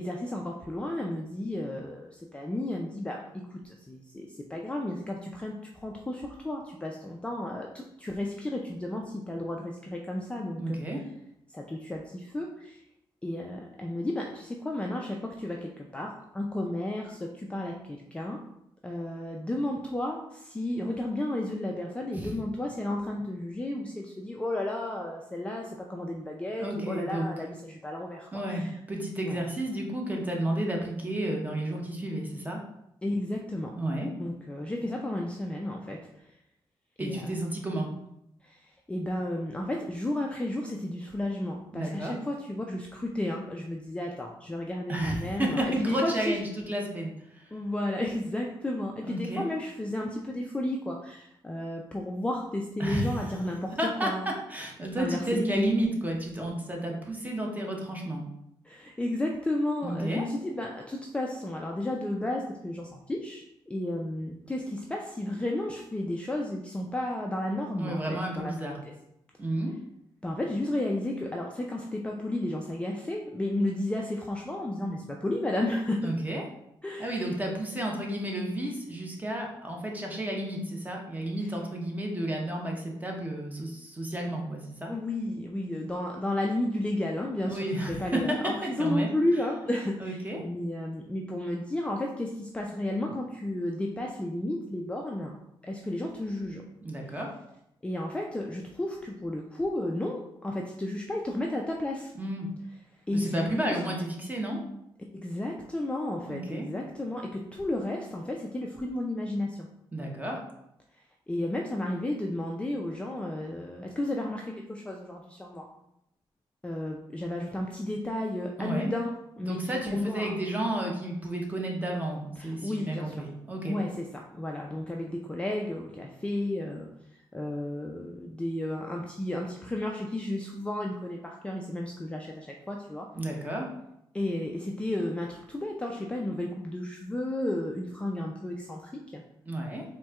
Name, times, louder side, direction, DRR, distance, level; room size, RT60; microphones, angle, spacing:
voice 1, 0.0-10.8 11.5-12.8 13.2-18.4 18.8-28.7 29.2-29.4 33.0-33.8 34.2-36.3 37.0-37.3 38.4-46.4 47.5-54.3 55.0-55.8 58.6-68.8 70.2-76.1 76.8-77.3 81.4-81.5 84.9-95.4 95.6-96.7 97.8-102.1 103.1-103.8 105.1-109.7 111.3-115.7 116.6-120.4 122.4-123.3 123.6-126.9 127.3-133.1 134.1-139.2, left 1 dB, 10° left, -1 dB, 0.3 m, -33 dB
voice 2, 10.6-11.0 22.1-22.3 26.6-27.3 28.3-32.6 33.8-34.1 37.0-37.9 41.7-42.1 44.9-47.5 49.0-49.4 52.8-53.2 53.7-58.2 59.8-60.2 67.8-68.8 69.4-69.7 76.0-76.4 77.0-84.9 87.5-89.1 90.0-90.4 96.8-97.3 102.1-102.5 103.1-104.6 106.3-106.7 109.9-110.4 118.6-118.9 119.5-123.8 133.1-133.7 139.5-139.8, right 1 dB, 20° right, 0 dB, 0.7 m, -32 dB
4.1 x 2.1 x 2.3 m, 0.79 s
cardioid pair, 75°, 9 cm